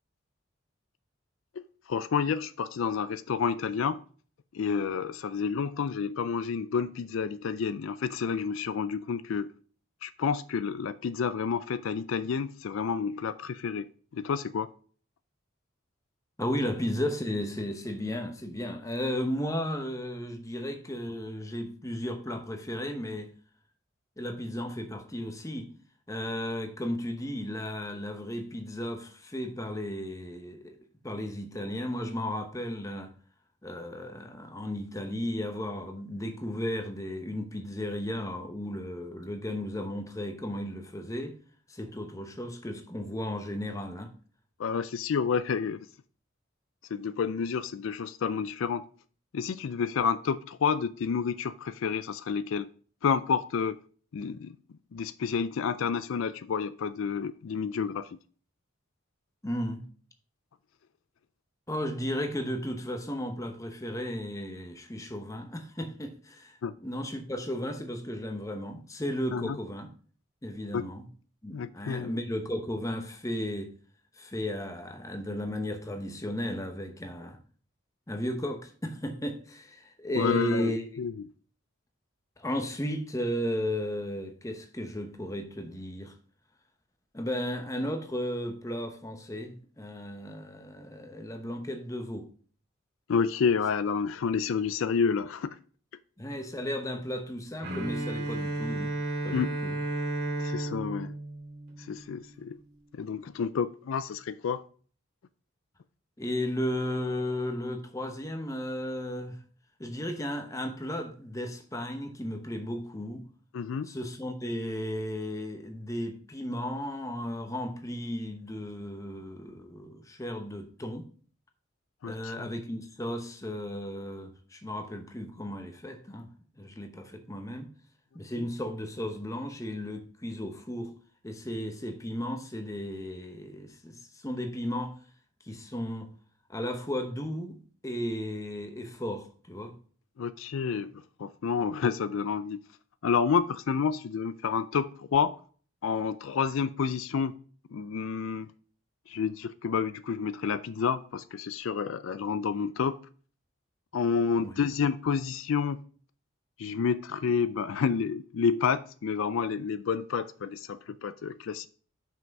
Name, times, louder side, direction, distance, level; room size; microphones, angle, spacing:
voice 1, 1.9-4.0 4.5-9.5 10.0-13.9 14.1-14.7 44.6-45.8 46.9-48.8 49.3-52.7 53.0-53.8 54.1-54.6 54.9-58.1 66.6-66.7 69.3-69.6 70.7-70.8 71.5-72.1 80.1-81.1 93.1-95.6 99.3-99.5 100.4-101.1 101.9-102.6 102.9-104.6 113.5-113.9 122.0-122.5 140.2-140.9 141.2-142.6 143.0-145.3 145.8-147.3 147.7-148.5 149.1-153.0 153.9-155.8 156.6-161.7, left 6 dB, 70° left, 0.4 m, -29 dB
voice 2, 16.4-23.3 24.2-25.7 26.1-30.8 31.0-33.1 33.6-41.4 41.7-44.1 59.4-59.8 61.7-69.9 70.4-71.1 71.4-73.7 74.1-77.4 78.1-80.8 82.4-86.1 87.1-92.3 96.2-98.9 99.2-99.8 106.2-109.4 109.8-113.3 113.8-121.0 122.0-127.7 128.1-130.9 131.2-134.9 135.4-136.1 136.5-139.7 154.4-154.6, equal, 15° left, 0.8 m, -34 dB
Bowed string instrument, 97.6-102.5, right 2 dB, 50° right, 2.3 m, -33 dB
6.0 x 5.6 x 5.2 m
head